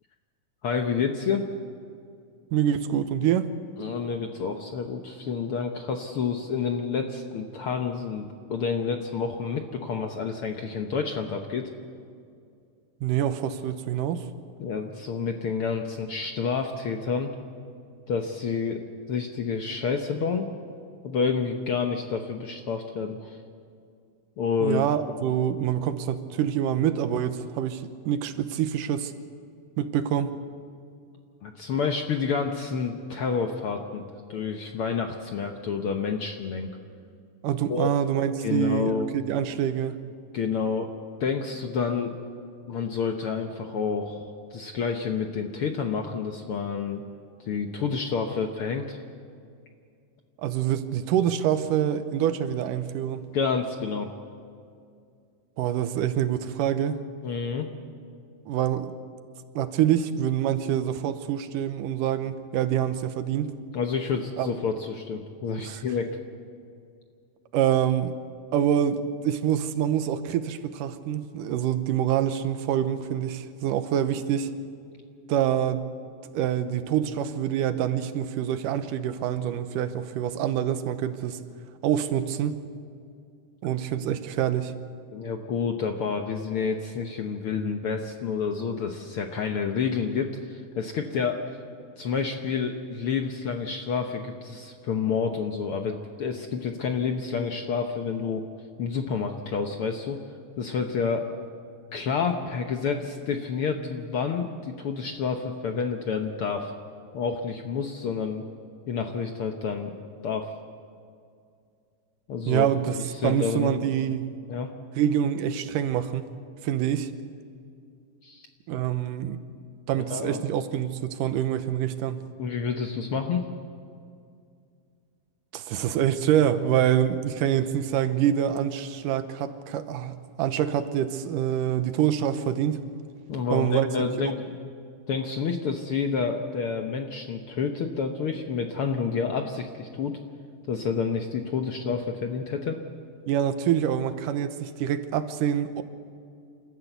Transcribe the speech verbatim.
Hi, wie geht's dir? Mir geht's gut. Und dir? Ja, mir geht's auch sehr gut. Vielen Dank. Hast du es in den letzten Tagen sind- oder in den letzten Wochen mitbekommen, was alles eigentlich in Deutschland abgeht? Nee, auf was willst du hinaus? Ja, so mit den ganzen Straftätern, dass sie richtige Scheiße bauen, aber irgendwie gar nicht dafür bestraft werden. Und Ja, also man bekommt es natürlich immer mit, aber jetzt habe ich nichts Spezifisches mitbekommen. zum Beispiel die ganzen Terrorfahrten durch Weihnachtsmärkte oder Menschenmengen. Ah, du, Oh, ah, du meinst die, okay, genau. die Anschläge. Genau. Denkst du dann, man sollte einfach auch das Gleiche mit den Tätern machen, dass man die Todesstrafe verhängt? Also wirst die Todesstrafe in Deutschland wieder einführen. Ganz genau. Boah, das ist echt eine gute Frage. Mhm. Weil natürlich würden manche sofort zustimmen und sagen, ja, die haben es ja verdient. Also ich würde Aber, sofort zustimmen, sag ich direkt. ähm, aber ich muss, man muss auch kritisch betrachten. Also die moralischen Folgen, finde ich, sind auch sehr wichtig. Da äh, die Todesstrafe würde ja dann nicht nur für solche Anschläge fallen, sondern vielleicht auch für was anderes. Man könnte es ausnutzen und ich finde es echt gefährlich. Ja gut, aber wir sind ja jetzt nicht im Wilden Westen oder so, dass es ja keine Regeln gibt. Es gibt ja zum Beispiel lebenslange Strafe gibt es für Mord und so, aber es gibt jetzt keine lebenslange Strafe, wenn du im Supermarkt klaust, weißt du? Das wird ja klar per Gesetz definiert, wann die Todesstrafe verwendet werden darf. Auch nicht muss, sondern je nach Recht halt dann darf. Ja, Also und das, ist da ja müsste man dann, die ja. Regelung echt streng machen, finde ich, ähm, damit es echt Ja. nicht ausgenutzt wird von irgendwelchen Richtern. Und wie würdest du es machen? Das ist echt schwer, weil ich kann jetzt nicht sagen, jeder Anschlag hat, ka- Anschlag hat jetzt äh, die Todesstrafe verdient, Und aber warum man denk, weiß ja äh, nicht, denk, ob. denkst du nicht, dass jeder, der Menschen tötet, dadurch mit Handlung, die er absichtlich tut, dass er dann nicht die Todesstrafe verdient hätte? Ja, natürlich, aber man kann jetzt nicht direkt absehen,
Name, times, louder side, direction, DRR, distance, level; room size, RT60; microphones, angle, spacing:
voice 1, 0.6-1.5 3.8-11.7 14.6-17.3 18.1-18.8 19.1-20.5 21.0-23.4 24.4-24.8 31.4-34.0 34.3-36.7 37.7-37.9 38.4-39.1 40.3-40.9 41.2-42.2 42.7-47.0 47.5-49.0 53.3-54.1 57.2-57.7 63.7-66.2 85.1-91.4 92.0-98.5 98.8-100.2 100.6-101.3 101.9-106.7 107.1-108.4 108.9-109.9 110.2-110.5 112.3-112.7 113.1-113.9 114.5-114.7 118.2-118.5 120.0-120.4 122.4-123.4 133.3-134.4 135.1-140.2 140.7-142.8, left 5 dB, 65° left, 4 dB, 1.4 m, -29 dB
voice 2, 2.5-3.5 13.0-14.2 24.6-29.1 29.8-30.3 37.4-40.0 50.4-53.3 55.6-57.0 58.5-58.9 59.6-63.5 64.4-64.5 65.6-65.8 67.5-68.1 68.5-74.5 75.3-75.9 76.3-81.4 81.8-82.5 83.6-84.7 112.5-113.0 113.2-114.3 115.0-116.3 116.6-117.1 118.7-119.4 119.9-122.3 125.5-132.8 133.5-134.3 143.3-145.8, right 10 dB, 90° right, 10 dB, 2.6 m, -26 dB
28.5 x 13.5 x 8.1 m, 2.4 s
omnidirectional pair, 3.7 m